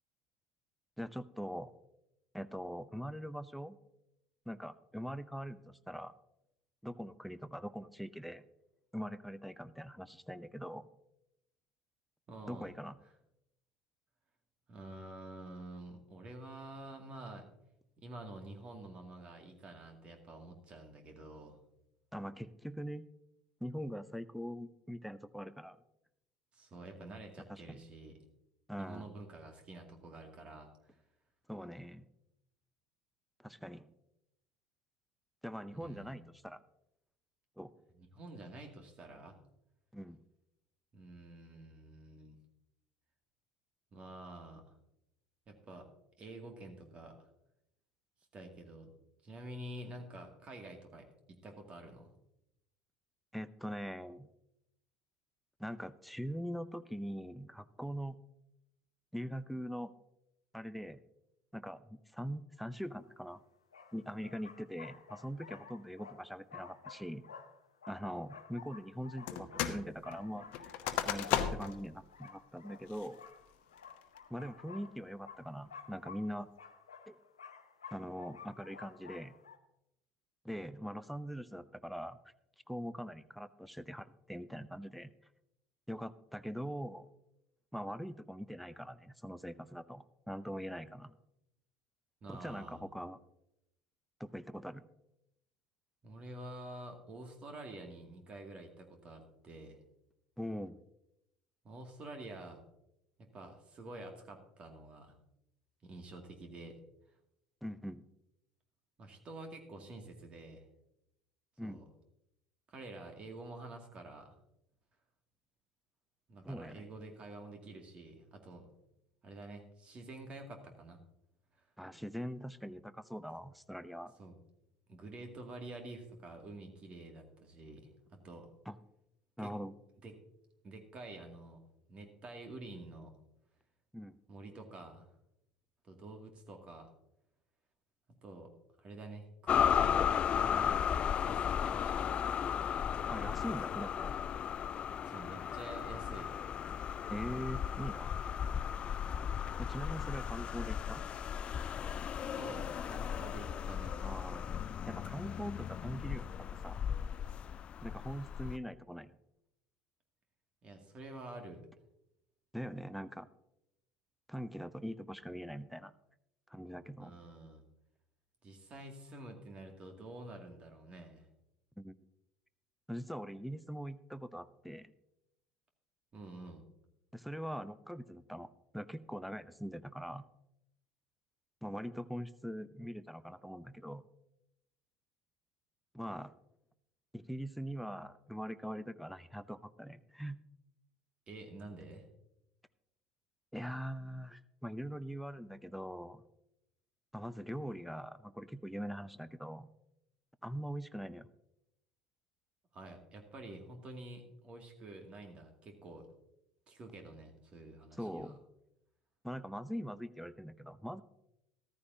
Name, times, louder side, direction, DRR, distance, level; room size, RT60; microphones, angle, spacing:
voice 1, 1.0-1.7 2.3-3.8 4.5-6.1 6.8-8.4 8.9-10.8 12.5-13.0 22.1-23.1 23.6-25.8 27.5-27.8 28.7-29.1 31.5-32.1 33.4-33.9 35.4-36.6 37.6-37.7 39.9-40.2 53.3-54.3 55.6-58.2 59.1-59.9 60.5-61.0 61.5-63.4 63.9-67.2 67.9-70.8 71.0-73.2 74.3-76.5 77.1-77.2 77.9-79.3 80.4-82.2 82.7-85.1 85.9-87.1 87.7-91.1 92.3-93.2 94.2-94.8 100.4-100.8 107.6-108.1 111.6-111.8 116.4-116.9 121.8-124.1 128.7-128.8 129.4-129.7 133.9-134.1 143.1-144.1 147.1-148.1 149.6-151.0 154.0-154.5 154.9-156.3 156.6-156.8 157.8-159.1 162.5-163.3 164.3-165.9 166.5-167.2 171.8-172.0 172.9-174.9 177.1-178.5 178.7-180.3 181.6-184.0 185.9-186.3 187.1-190.4 193.5-196.2 197.1-199.7 200.4-201.3 208.0-208.4 209.2-211.0, equal, ahead, 14 dB, 0.6 m, -42 dB
voice 2, 12.3-12.7 14.7-17.5 18.0-21.6 26.5-28.2 28.8-31.0 35.7-36.2 37.9-39.4 40.9-42.4 43.9-44.8 45.5-45.9 46.2-47.3 48.3-48.9 49.2-52.1 92.2-92.8 96.0-99.8 101.6-102.6 103.3-105.1 105.8-106.8 109.0-110.6 111.6-111.8 112.7-114.4 116.3-118.7 119.2-121.0 121.6-121.7 124.2-124.3 124.9-128.5 129.4-129.5 130.0-130.1 130.6-131.6 131.9-133.1 134.3-135.1 135.8-136.9 138.2-138.5 138.8-140.8 141.2-142.5 145.0-146.3 146.7-146.8 152.3-154.0 160.6-161.7 167.0-167.6 168.4-171.3 176.1-176.6 191.3-192.0 202.7-206.1 206.7-208.4, right 2 dB, 40° right, 4 dB, 2.3 m, -49 dB
sound 1, 63.0-63.1 63.7-79.6, left 6 dB, 90° left, 0.7 m, -53 dB
sound 2, 69.3-69.8 70.1-71.8 72.3-72.4 72.9-73.3 73.8-74.2, left 10 dB, 60° left, 0.9 m, -35 dB
sound 3, 139.5-158.6, left 8 dB, 40° left, 0.3 m, -35 dB
14.0 x 14.0 x 2.8 m, 0.83 s
hypercardioid pair, 70°, 3 cm